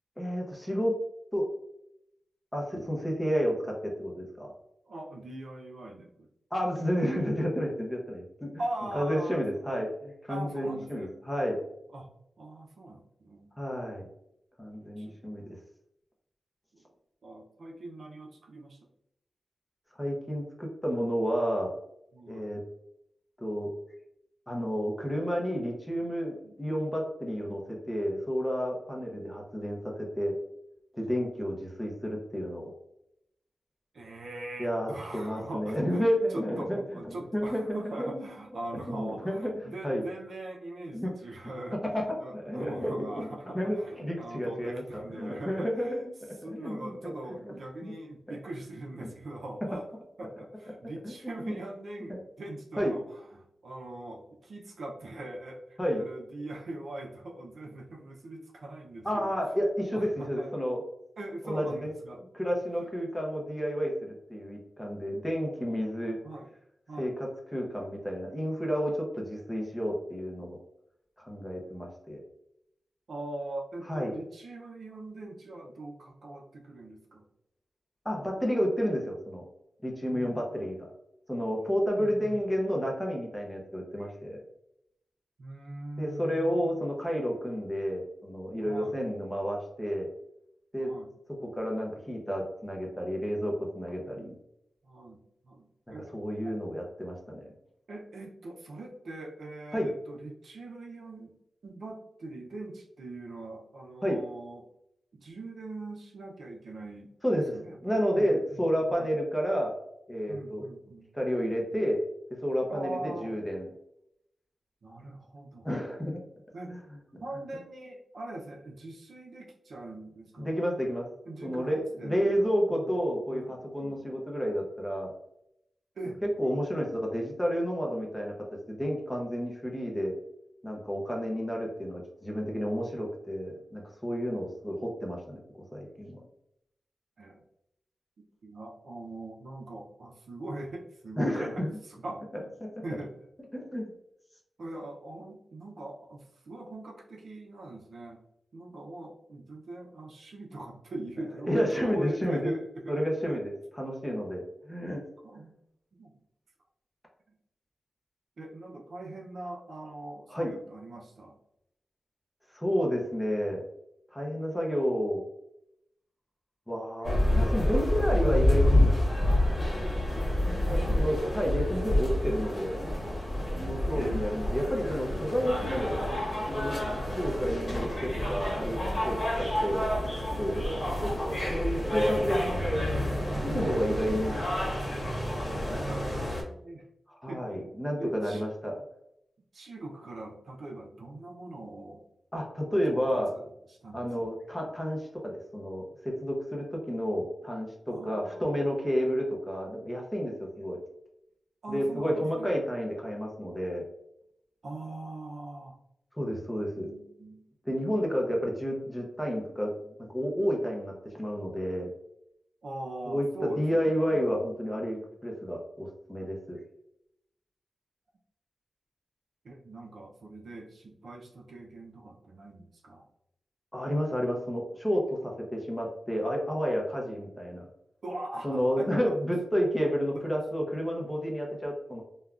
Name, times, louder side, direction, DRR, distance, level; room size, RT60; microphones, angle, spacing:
voice 1, 0.2-1.0 1.3-1.5 2.5-4.5 6.5-8.5 8.9-11.6 13.6-14.1 14.6-15.6 19.9-21.7 22.3-22.6 23.4-23.7 24.5-30.3 30.9-32.7 34.6-38.2 38.7-40.0 40.9-41.1 41.9-42.0 42.3-47.1 47.4-47.6 47.8-47.9 48.3-48.4 49.0-49.1 51.0-51.6 52.1-52.2 52.8-52.9 55.8-56.0 59.0-60.8 61.4-61.9 62.3-66.2 67.0-70.6 71.3-72.2 73.9-74.1 78.0-79.4 79.8-80.9 81.3-84.4 86.0-90.1 90.7-90.9 91.4-94.4 96.1-97.5 99.7-99.9 104.0-104.2 107.2-107.4 107.8-109.7 110.1-110.6 111.1-112.0 112.4-113.7 115.6-116.2 116.7-116.8 117.3-117.4 120.4-121.1 121.4-125.1 126.2-128.3 128.7-130.2 130.6-136.2 141.2-141.7 142.6-142.8 143.5-143.9 151.4-152.5 152.9-153.4 153.8-155.0 160.3-160.5 162.5-163.6 164.1-165.2 166.7-168.9 170.4-172.7 173.6-176.2 176.5-176.8 177.2-179.8 180.3-184.4 187.2-188.8 192.3-193.3 193.9-200.8 201.7-203.8 206.2-206.9 207.6-211.9 213.1-215.0 215.2-216.6 223.7-227.6 228.4-232.0, equal, 10° left, -1 dB, 0.6 m, -31 dB
voice 2, 4.8-6.3 8.6-9.4 10.3-11.2 11.9-12.1 12.4-14.0 15.0-15.2 16.7-16.8 17.2-18.8 22.1-22.5 26.4-26.7 33.9-41.8 42.2-46.0 46.4-49.8 50.2-59.3 59.9-60.5 61.2-62.2 62.8-62.9 66.2-66.5 66.9-67.1 73.1-77.2 80.1-80.7 82.0-82.4 85.4-86.9 88.5-89.0 90.8-91.1 94.1-94.3 94.8-96.1 96.4-96.6 97.9-101.4 101.6-104.7 105.1-109.1 110.3-111.1 112.7-113.3 114.8-115.7 116.5-116.7 117.2-120.6 120.9-122.9 123.3-123.6 123.8-124.0 126.0-126.2 134.3-134.6 137.2-137.4 138.4-141.7 142.0-143.1 144.6-148.2 148.5-153.4 155.2-155.6 155.9-156.2 158.4-161.4 167.6-167.9 168.6-168.9 170.7-171.3 173.8-174.3 185.8-186.8 187.3-188.4 189.5-192.0 192.7-193.4 193.7-194.1 197.9-199.0 201.6-202.5 204.6-205.8 206.3-206.4 206.7-207.5 212.6-214.2 214.7-215.1 219.4-223.0 228.0-229.2 230.1-230.2 231.0-231.1, right 2 dB, 70° right, 0 dB, 0.5 m, -42 dB
sound 1, 167.0-186.4, left 1 dB, 30° left, 1.1 m, -28 dB
3.3 x 2.2 x 2.4 m, 0.78 s
wide cardioid pair, 115°, 0 cm